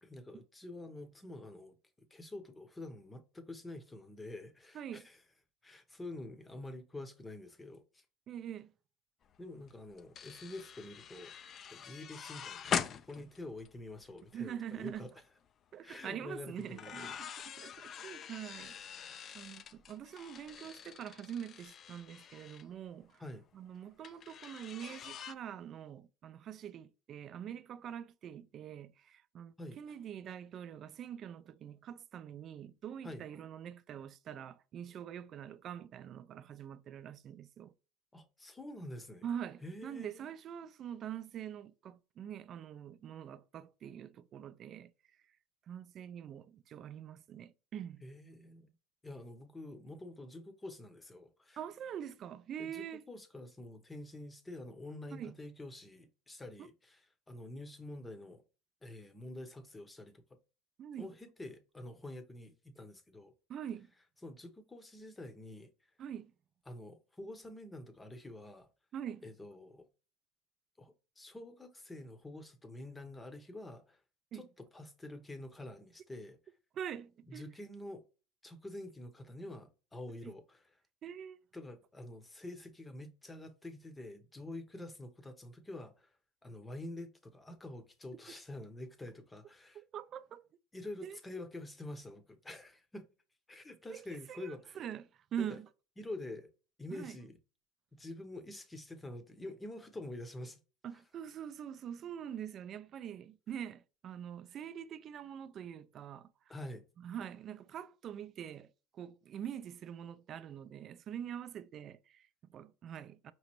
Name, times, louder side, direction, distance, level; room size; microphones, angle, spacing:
voice 1, 0.0-1.8 2.1-5.2 5.6-8.0 9.4-11.3 11.7-15.1 15.8-17.2 23.2-23.4 29.6-29.8 33.0-33.3 38.1-39.3 39.6-40.3 48.0-48.7 49.0-51.6 52.6-57.0 57.3-58.4 58.8-60.2 61.0-63.3 64.2-65.7 66.7-68.7 69.2-69.9 70.8-74.0 74.3-74.4 74.7-76.4 77.3-78.0 78.4-80.6 81.5-86.1 86.4-89.8 90.7-93.1 93.5-94.8 96.0-96.5 96.8-97.4 97.9-100.6 106.5-106.8, left 1 dB, 15° left, 0.8 m, -47 dB
voice 2, 4.7-5.1 8.3-8.7 14.3-15.1 15.7-17.3 17.6-18.8 19.0-23.2 23.5-37.7 39.2-44.9 45.7-48.0 51.6-53.0 55.1-55.3 56.6-56.7 60.8-61.1 63.5-63.9 66.0-66.3 68.9-69.2 74.3-74.5 76.7-77.5 80.2-80.3 81.0-81.4 89.7-90.5 91.0-91.2 93.9-95.7 96.9-97.2 100.8-106.3 107.0-113.3, right 9 dB, 45° right, 0.4 m, -44 dB
sound 1, 9.3-9.4 9.6-14.3 14.7-15.0 16.6-22.7 24.0-25.3, left 8 dB, 40° left, 0.3 m, -43 dB
4.9 x 3.0 x 2.9 m
supercardioid pair, 110°, 0 cm